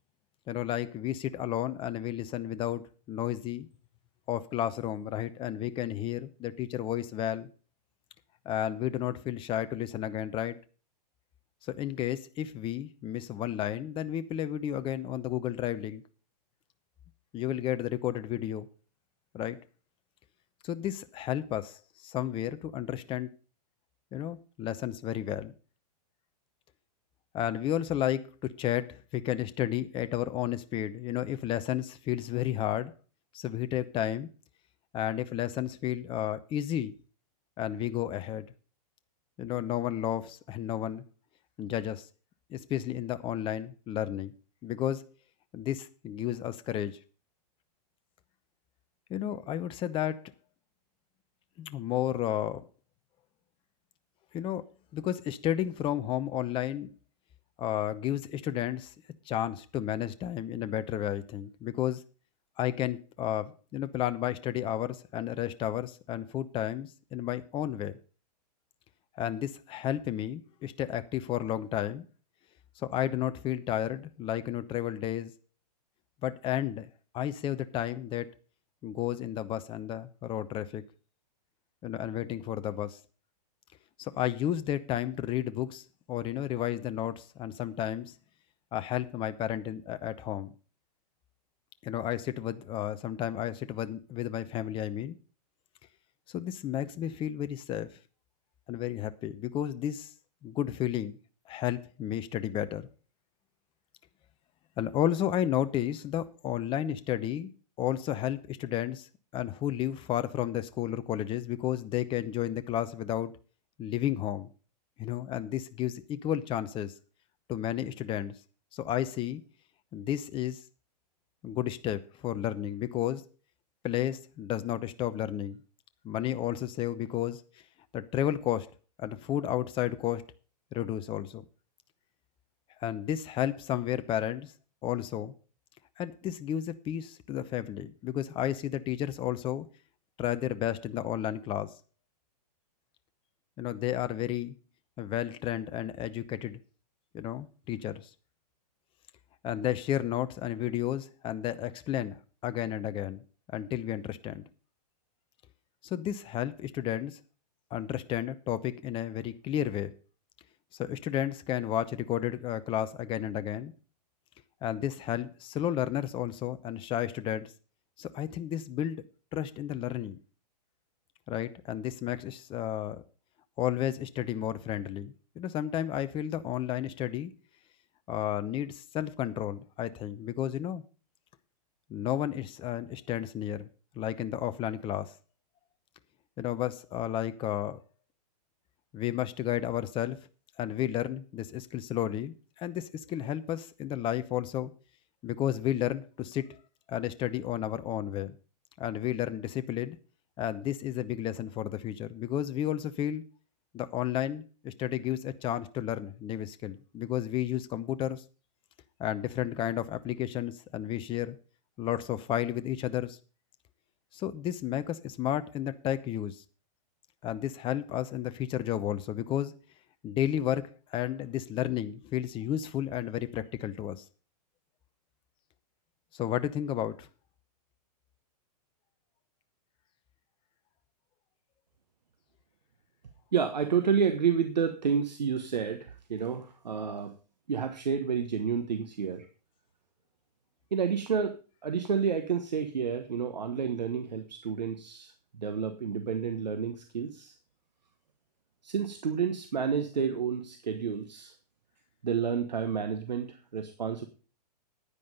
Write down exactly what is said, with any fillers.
You know, like we sit alone and we listen without noisy of classroom, right? And we can hear the teacher voice well, and we do not feel shy to listen again, right? So in case if we miss one line, then we play video again on the Google Drive link. You will get the recorded video, right? So this help us somewhere to understand, you know, lessons very well. And we also like to chat. We can study at our own speed. You know, if lessons feels very hard, so we take time, and if lessons feel uh, easy, and we go ahead. You know, no one laughs and no one judges, especially in the online learning, because this gives us courage. You know, I would say that more uh, you know, because studying from home online uh, gives students a chance to manage time in a better way, I think, because I can uh, you know, plan my study hours and rest hours and food times in my own way, and this help me stay active for a long time. So I do not feel tired like, you know, travel days, but and I save the time that goes in the bus and the road traffic, you know, and waiting for the bus. So I use that time to read books or, you know, revise the notes, and sometimes uh, help my parent in, uh, at home. You know, I sit with uh, sometime I sit with with my family, I mean. So this makes me feel very safe and very happy, because this good feeling help me study better. And also I notice the online study also help students and who live far from the school or colleges, because they can join the class without leaving home, you know, and this gives equal chances to many students. So I see this is good step for learning, because place does not stop learning. Money also save, because the travel cost and food outside cost reduce also, and this helps somewhere parents also, and this gives a peace to the family, because I see the teachers also try their best in the online class. You know, they are very well trained and educated, you know, teachers, and they share notes and videos, and they explain again and again until we understand. So this help students understand a topic in a very clear way. So students can watch recorded uh, class again and again, and this help slow learners also and shy students. So I think this build trust in the learning, right? And this makes us uh, always study more friendly. You know, sometimes I feel the online study uh, needs self control, I think, because, you know, no one is uh, stands near like in the offline class. You know, but uh, like uh, we must guide ourselves, and we learn this skill slowly, and this skill help us in the life also, because we learn to sit and study on our own way, and we learn discipline, and this is a big lesson for the future, because we also feel the online study gives a chance to learn new skill, because we use computers and different kind of applications, and we share lots of file with each others. So this make us smart in the tech use, and this help us in the future job also, because daily work and this learning feels useful and very practical to us. So what do you think about? Yeah, I totally agree with the things you said. You know, uh, you have shared very genuine things here. In additional, additionally, I can say here, you know, online learning helps students develop independent learning skills. Since students manage their own schedules, they learn time management, responsibility,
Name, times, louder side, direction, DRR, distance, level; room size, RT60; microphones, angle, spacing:
voice 1, 0.5-2.8 3.1-3.7 4.3-7.5 8.5-10.6 11.6-16.0 17.3-18.7 19.3-19.6 20.6-23.3 24.1-25.5 27.3-28.3 28.6-32.9 33.3-34.3 34.9-36.9 37.6-38.5 39.4-41.0 41.6-42.1 42.5-44.3 44.6-45.0 45.5-47.0 49.1-50.3 51.6-52.7 54.3-54.6 54.9-56.9 57.6-58.9 59.3-62.0 62.6-67.9 69.2-72.0 72.9-75.3 76.2-78.3 78.8-80.8 81.8-83.0 84.0-85.8 86.1-88.1 88.7-90.5 91.8-95.2 96.3-97.9 98.7-100.1 100.4-101.2 101.5-102.9 104.8-107.5 107.8-109.1 109.3-113.3 113.8-114.5 115.0-116.9 117.5-118.3 118.7-119.4 119.9-120.6 121.4-123.2 123.8-125.6 126.0-127.4 127.9-128.7 129.0-130.2 130.7-131.4 132.8-134.5 134.8-135.3 136.0-139.7 140.2-141.7 143.6-144.5 145.0-146.6 147.1-148.1 149.4-152.2 152.4-153.2 153.5-154.4 155.8-157.2 157.7-159.9 160.8-163.7 164.6-167.5 168.0-169.0 169.3-170.2 171.3-173.0 173.6-177.3 178.1-180.8 181.9-183.7 184.0-185.1 186.4-187.8 188.9-190.2 190.6-194.7 195.2-196.4 196.9-198.3 198.8-200.0 200.4-203.2 203.7-208.2 209.0-211.4 211.8-213.2 214.1-216.4 217.2-219.5 220.0-224.0 226.1-227.1, left 12 dB, 25° left, 12 dB, 0.8 m, -32 dB
voice 2, 233.3-237.1 237.5-239.3 240.7-241.3 241.6-247.3 248.6-251.3 252.0-254.1, right 6 dB, 85° right, 8 dB, 1.3 m, -30 dB
9.9 x 9.7 x 5.3 m, 0.36 s
hypercardioid pair, 120°, 21 cm